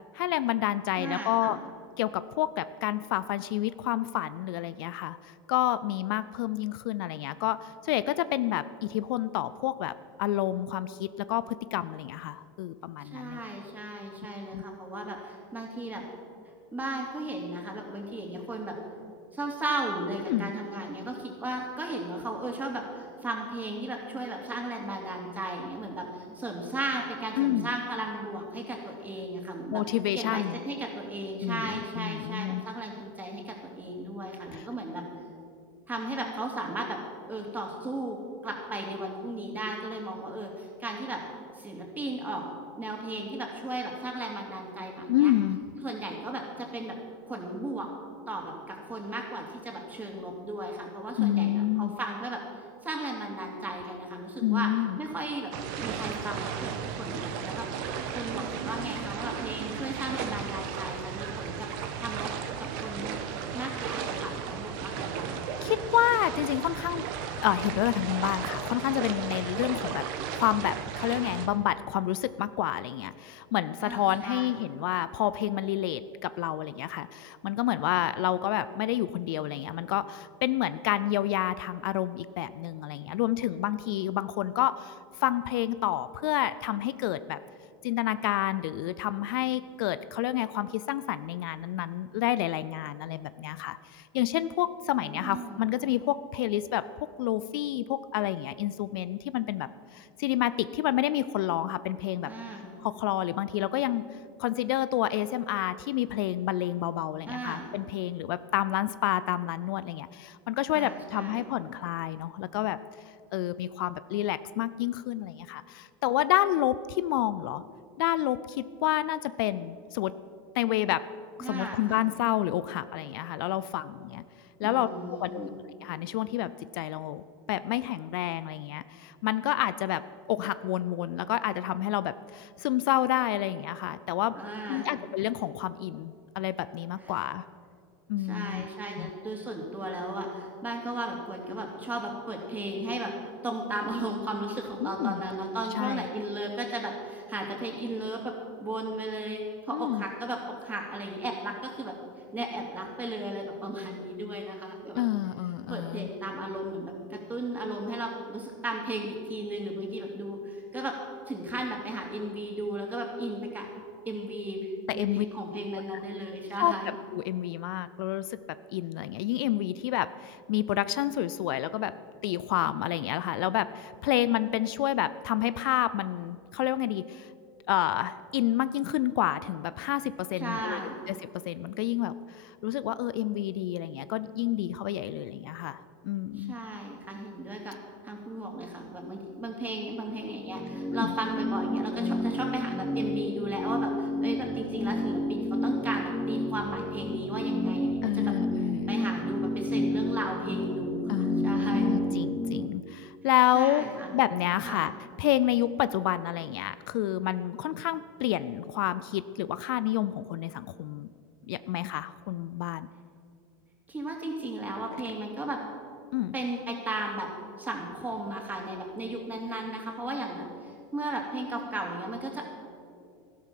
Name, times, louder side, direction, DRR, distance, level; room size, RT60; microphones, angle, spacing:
voice 1, 0.1-1.6 2.0-9.9 10.2-13.4 14.5-14.6 20.3-20.5 27.4-27.7 29.7-30.6 31.4-32.6 34.5-34.7 45.1-45.6 51.2-51.9 54.4-55.0 65.6-67.0 67.4-70.0 70.3-87.4 87.8-96.8 97.2-102.3 102.8-104.0 104.4-112.8 113.3-117.6 118.0-120.1 120.6-121.0 121.4-124.2 124.6-124.9 125.2-125.5 125.8-127.2 127.5-130.0 130.3-134.4 134.7-137.4 138.1-138.7 139.0-139.1 144.8-145.2 145.8-146.1 149.7-150.0 155.0-156.1 164.9-165.3 166.6-166.7 167.1-168.4 168.7-171.9 172.2-177.3 177.7-180.8 181.1-181.2 181.5-186.6 190.9-191.1 198.0-199.0 201.1-203.8 204.1-204.9 205.2-211.1 211.5-212.9 214.9-215.0 216.1-216.3, left 15 dB, 70° left, 16 dB, 0.4 m, -29 dB
voice 2, 1.0-1.6 13.1-16.0 16.7-18.8 19.3-29.8 30.1-35.0 35.9-37.0 37.3-38.2 38.4-41.2 41.5-42.4 42.8-45.3 45.8-47.0 47.3-47.9 48.3-52.4 52.8-54.7 55.0-56.7 57.0-57.7 58.1-61.7 62.0-62.3 62.6-63.2 63.5-65.5 73.8-74.5 95.0-95.7 102.2-102.8 107.3-107.7 110.7-111.4 121.4-122.1 124.6-125.5 134.3-134.9 137.0-137.1 138.2-143.1 143.4-148.3 148.6-152.0 152.3-155.0 155.7-161.0 161.3-163.7 164.0-166.9 180.4-181.0 186.4-187.8 188.0-198.3 198.9-202.0 203.5-204.2 204.6-204.9 213.9-215.6 216.3-217.3 217.6-222.4, right 1 dB, 15° right, 1 dB, 2.9 m, -35 dB
sound 1, 55.5-71.5, right 7 dB, 65° right, 1.3 m, -35 dB
sound 2, 190.2-202.7, left 1 dB, 10° left, 1.1 m, -31 dB
13.0 x 12.5 x 5.8 m, 2.4 s
hypercardioid pair, 110°, 12 cm